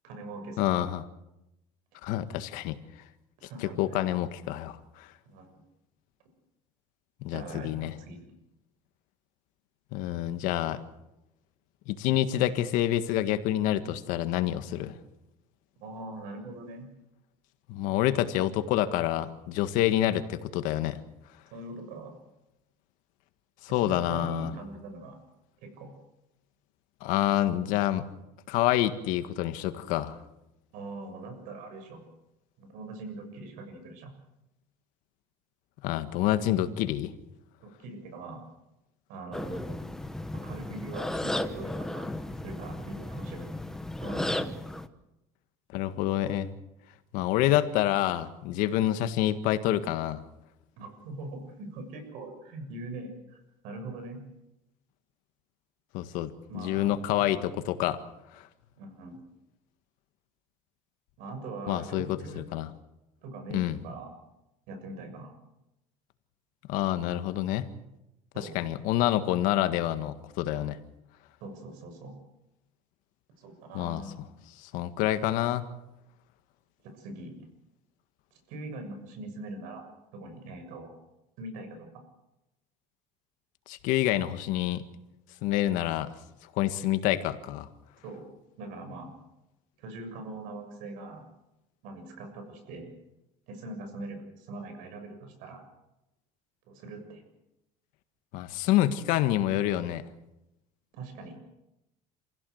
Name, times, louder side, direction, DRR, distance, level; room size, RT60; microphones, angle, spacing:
voice 1, 0.0-0.9 3.4-4.0 5.2-5.5 7.3-8.2 15.8-16.9 21.5-22.1 23.7-25.2 25.6-25.9 30.7-32.0 32.6-34.1 37.6-38.4 39.1-39.9 40.3-42.1 42.4-43.5 44.0-44.5 50.8-53.4 53.6-54.2 56.5-57.3 58.8-59.2 61.2-62.5 63.2-64.1 64.7-65.3 68.3-68.6 71.4-72.2 73.4-74.2 76.8-77.5 78.3-80.9 81.4-81.9 88.0-88.2 88.6-89.1 89.8-91.3 91.8-92.9 93.5-95.6 96.7-97.3 100.9-101.4, right 2 dB, 70° right, 6 dB, 6.8 m, -42 dB
voice 2, 0.6-1.0 2.0-2.8 3.6-5.1 7.2-7.9 9.9-10.8 11.9-15.0 17.7-21.0 23.6-24.5 27.0-28.1 28.5-30.2 35.8-37.1 45.7-46.5 47.1-50.2 55.9-58.0 58.4-58.5 61.7-62.7 63.5-63.8 66.7-67.7 68.4-70.8 73.7-74.0 74.6-75.7 83.7-84.8 85.4-86.1 86.6-87.7 98.3-100.1, left 13 dB, 70° left, 10 dB, 1.7 m, -27 dB
sound 1, 39.3-44.9, left 1 dB, 5° left, 1.0 m, -34 dB
27.5 x 16.0 x 8.0 m, 0.91 s
cardioid pair, 150°, 14 cm